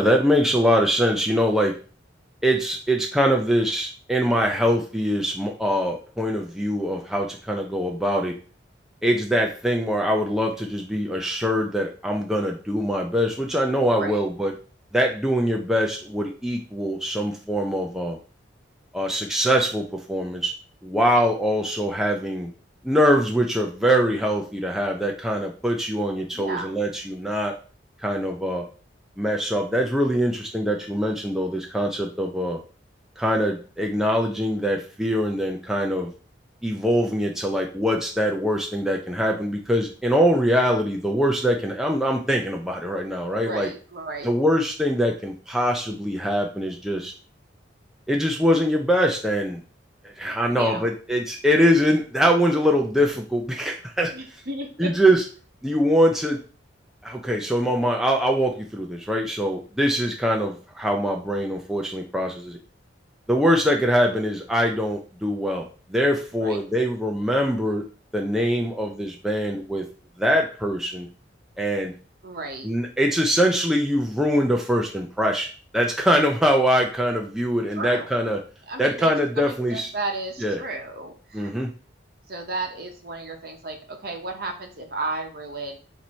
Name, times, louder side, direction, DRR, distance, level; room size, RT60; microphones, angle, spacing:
voice 1, 0.0-1.7 2.4-8.3 9.0-14.5 14.9-18.2 18.9-20.5 20.8-22.5 22.8-27.5 28.0-28.6 29.2-32.6 33.2-36.1 36.6-43.7 44.2-47.1 48.1-49.6 50.2-54.1 54.8-55.2 55.6-56.4 57.0-62.6 63.3-67.8 68.1-69.8 70.2-71.1 71.6-71.9 72.6-75.5 75.7-78.4 78.8-79.9 80.4-80.6 81.3-81.7, equal, ahead, 0 dB, 0.4 m, -23 dB
voice 2, 13.9-14.2 21.0-21.2 26.3-26.7 43.4-44.3 50.5-50.9 54.1-54.9 66.4-66.6 72.2-72.7 77.7-78.1 78.7-81.5 82.3-85.8, right 2 dB, 50° right, 3 dB, 0.8 m, -33 dB
4.5 x 2.7 x 4.2 m, 0.39 s
head